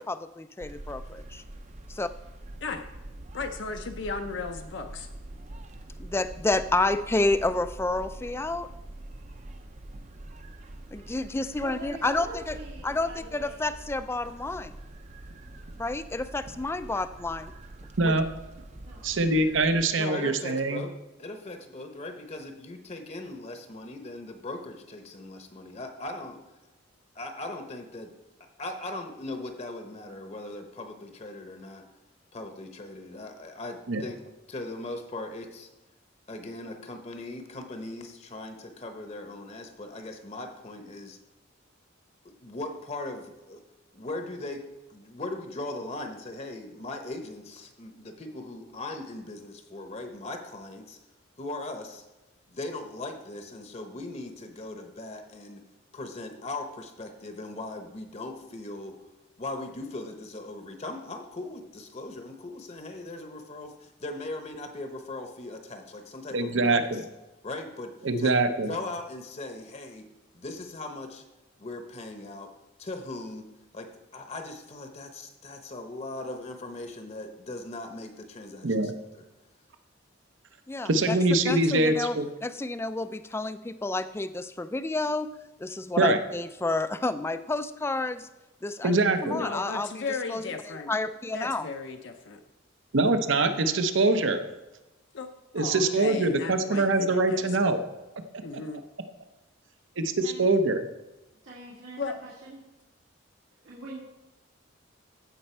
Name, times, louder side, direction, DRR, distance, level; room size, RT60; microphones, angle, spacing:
voice 1, 0.0-1.4 1.9-2.1 6.0-8.7 10.9-12.6 12.8-14.7 15.8-17.5 18.1-18.2 80.7-81.2 81.4-82.2 82.4-85.3 85.6-88.3 88.6-90.0 90.3-91.7, left 2 dB, 10° left, 12 dB, 0.3 m, -30 dB
sound 1, 0.6-19.8, right 1 dB, 35° right, 0.6 m, -44 dB
voice 2, 3.3-5.1 89.3-90.9 91.3-92.4 95.1-95.3 95.6-97.5 98.4-98.8 102.0-102.2, left 4 dB, 60° left, 4 dB, 0.6 m, -35 dB
voice 3, 11.6-13.7 16.5-16.6 16.9-17.0 18.8-19.2 100.2-100.5 101.4-102.6 103.6-104.1, right 2 dB, 85° right, -7 dB, 2.0 m, -44 dB
voice 4, 19.0-20.8 33.9-34.0 66.3-67.0 68.0-68.8 78.6-78.9 80.8-82.3 86.0-86.2 88.8-89.4 92.9-94.5 95.5-97.8 98.3-98.4 100.0-100.8, right 2 dB, 65° right, 8 dB, 0.8 m, -24 dB
voice 5, 20.0-20.9 21.2-26.4 27.1-28.1 28.6-31.9 32.3-34.2 34.5-35.7 36.3-41.2 42.4-43.6 43.9-44.6 44.9-51.0 51.4-52.0 52.5-55.6 55.9-59.0 59.4-66.8 67.4-68.4 68.7-70.1 70.3-71.2 71.6-72.5 72.8-73.5 73.7-79.2, left 2 dB, 35° left, 5 dB, 0.8 m, -39 dB
15.0 x 5.4 x 4.4 m, 1.0 s
head